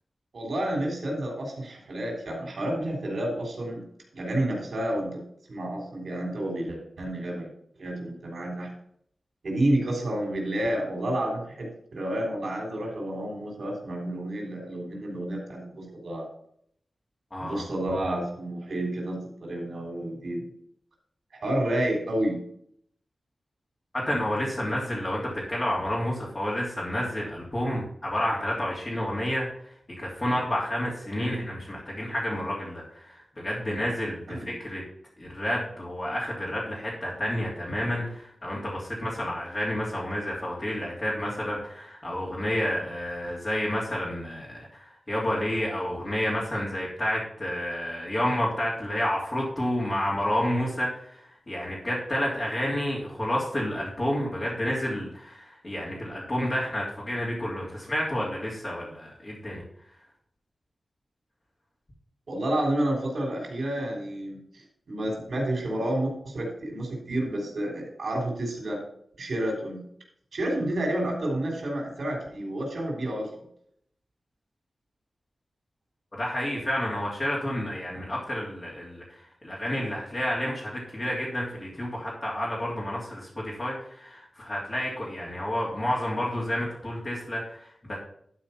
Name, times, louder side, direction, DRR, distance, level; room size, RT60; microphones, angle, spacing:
voice 1, 0.3-3.8 4.1-5.2 5.5-7.5 7.8-8.7 9.4-16.3 17.4-20.4 21.3-22.4 34.3-34.5 62.3-68.8 69.2-69.8 70.3-73.3, right 1 dB, 75° right, 1 dB, 3.7 m, -30 dB
voice 2, 17.3-17.6 23.9-34.8 35.2-59.6 76.1-88.0, left 1 dB, 35° left, -6 dB, 2.9 m, -30 dB
12.0 x 4.9 x 5.8 m, 0.68 s
wide cardioid pair, 85°, 0 cm